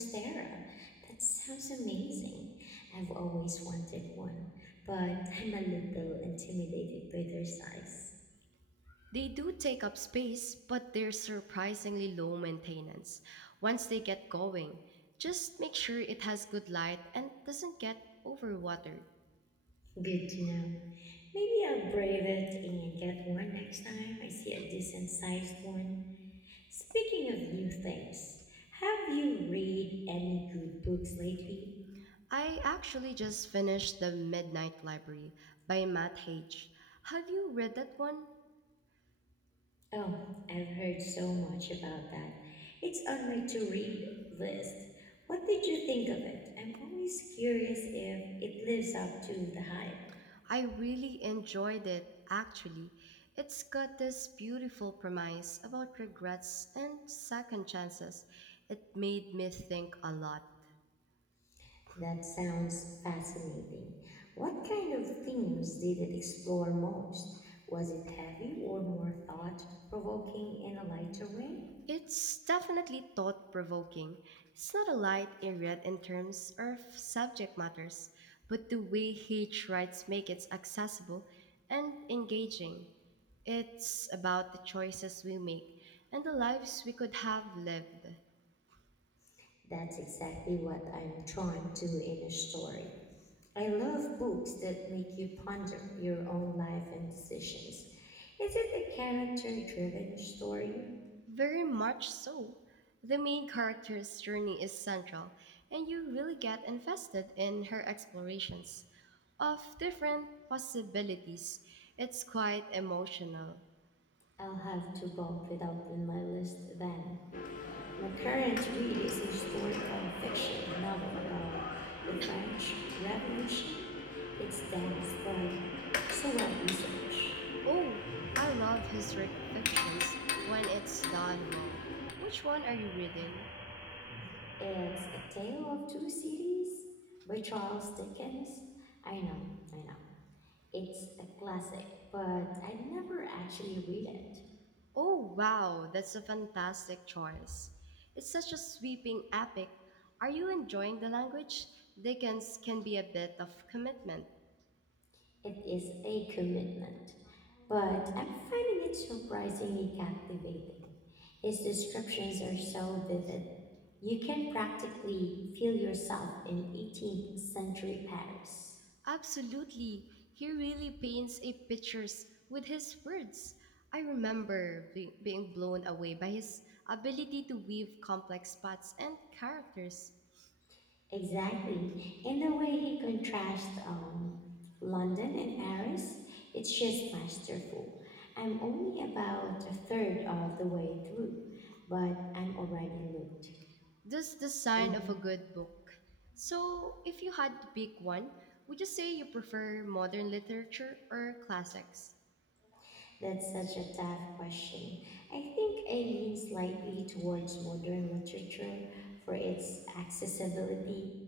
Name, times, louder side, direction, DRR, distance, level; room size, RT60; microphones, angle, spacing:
voice 1, 0.0-7.8 20.0-26.0 26.4-31.7 39.9-40.2 40.5-44.7 45.0-50.0 61.6-69.5 69.9-71.6 89.7-92.9 93.5-100.8 114.4-117.2 117.7-125.5 126.1-127.3 134.6-136.7 137.2-140.0 140.7-141.0 141.4-141.8 142.1-144.2 155.4-157.0 157.3-160.6 161.1-163.5 164.0-165.3 165.5-167.2 167.5-168.8 180.7-180.8 181.1-184.3 184.8-193.5 194.8-194.9 202.7-211.1, equal, 15° left, 0 dB, 4.7 m, -38 dB
voice 2, 9.1-14.8 15.2-18.0 18.2-19.0 32.1-38.3 50.2-60.4 61.9-62.0 71.9-82.9 83.5-88.2 101.3-102.5 103.0-108.8 109.4-113.6 122.2-122.4 127.6-128.0 128.4-129.3 129.5-130.1 130.5-131.8 132.2-133.5 144.9-147.7 148.0-149.7 150.2-151.7 152.0-154.2 169.0-170.0 170.4-172.2 172.5-173.5 173.9-180.1 180.4-180.5 194.0-196.0 196.4-198.3 198.7-202.1, right 4 dB, 70° right, 14 dB, 0.8 m, -38 dB
sound 1, 117.3-132.1, left 4 dB, 50° left, 2.2 m, -40 dB
sound 2, 118.1-135.2, equal, 20° right, 5.5 m, -47 dB
28.0 x 21.0 x 6.5 m, 1.2 s
head